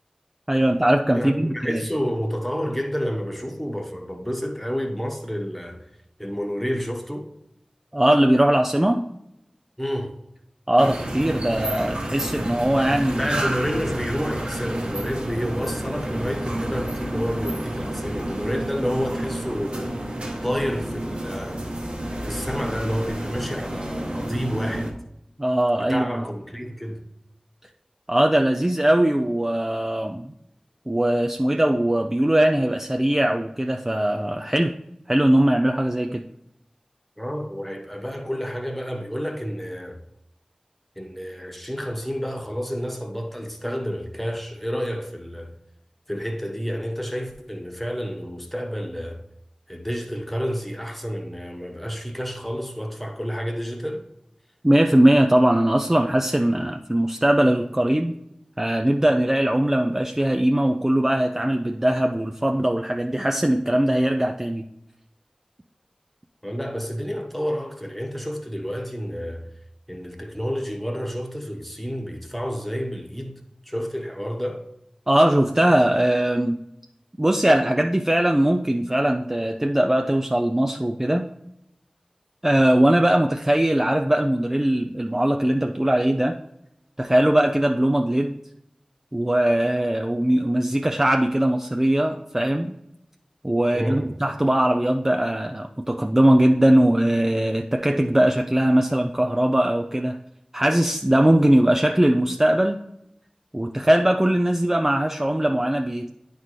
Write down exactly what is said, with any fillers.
ايوه انت عارف كان في انا بنت. بحسه متطور جدا لما بشوفه، بف- بتبسط قوي بمصر. ال- المونوريل شفته؟ اه اللي بيروح العاصمه. امم. اه ده خطير، ده تحس ان هو لا، يعني. المونوريل مش بيروح العاصمه، المونوريل بيوصلك لغايه الميناء تي اللي هو بيوديك العاصمه. المونوريل ده اللي هو تحسه طاير في ال- في السماء، ده اللي هو بيبقى ماشي على قضيب واحد، اه بتاع ايوه. كونكريت كده. اه ده لذيذ قوي و واسمه ايه ده، وبيقولوا يعني هيبقى سريع وكده، فحلو حلو ان هم يعملوا حاجه زي كده. اه، وهيبقى بقى كل حاجه بقى بيقول لك ان ان عشرين خمسين بقى خلاص الناس هتبطل تستخدم الكاش. ايه رايك في ال- في الحته دي؟ يعني انت شايف ان فعلا المستقبل الديجيتال كارنسي احسن، ان ما يبقاش فيه كاش خالص وادفع كل حاجه ديجيتال؟ مية في المية طبعا. انا اصلا حاسس ان في المستقبل القريب هنبدا نلاقي العمله ما بقاش ليها قيمه، وكله بقى هيتعامل بالذهب والفضه والحاجات دي. حاسس ان الكلام ده هيرجع تاني. لا، بس الدنيا هتطور اكتر. يعني انت شفت دلوقتي ان ان التكنولوجي بره، شفت في الصين بيدفعوا ازاي بالايد؟ شفت الحوار ده؟ اه شفتها. آم، بص يعني الحاجات دي فعلا ممكن فعلا ت- تبدا بقى توصل لمصر وكده. آه وانا بقى متخيل، عارف بقى الموديل المعلق اللي انت بتقول عليه ده، تخيله بقى كده بلومد ليد و- ومزيكا شعبي كده مصرية، فاهم؟ وجنب امم. تحته بقى عربيات بقى متقدمة جدا، والتكاتك بقى شكلها مثلا كهرباء او كده. حاسس ده ممكن يبقى شكل المستقبل. وتخيل بقى كل الناس دي بقى معهاش عملة معينة،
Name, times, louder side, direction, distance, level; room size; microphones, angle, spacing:
voice 1, 0.5-1.8 7.9-9.0 10.7-13.3 25.4-26.2 28.1-30.3 30.9-34.8 35.1-36.2 54.6-58.1 58.6-64.7 75.1-76.6 77.2-81.3 82.4-86.4 87.0-88.4 89.1-92.8 93.4-100.2 100.5-102.8 103.5-106.1, right 1 dB, 20° right, 0.4 m, -20 dB
voice 2, 1.1-5.9 6.2-7.3 9.8-10.2 13.2-19.9 20.4-21.6 22.2-24.9 25.8-27.0 37.2-40.0 41.0-45.5 46.1-49.2 49.7-54.1 66.4-69.5 69.9-74.7 93.7-94.1, equal, 5° left, 1.1 m, -29 dB
sound 1, 10.8-24.9, right 1 dB, 60° right, 1.1 m, -30 dB
9.7 x 4.1 x 3.1 m
wide cardioid pair, 55°, 2 cm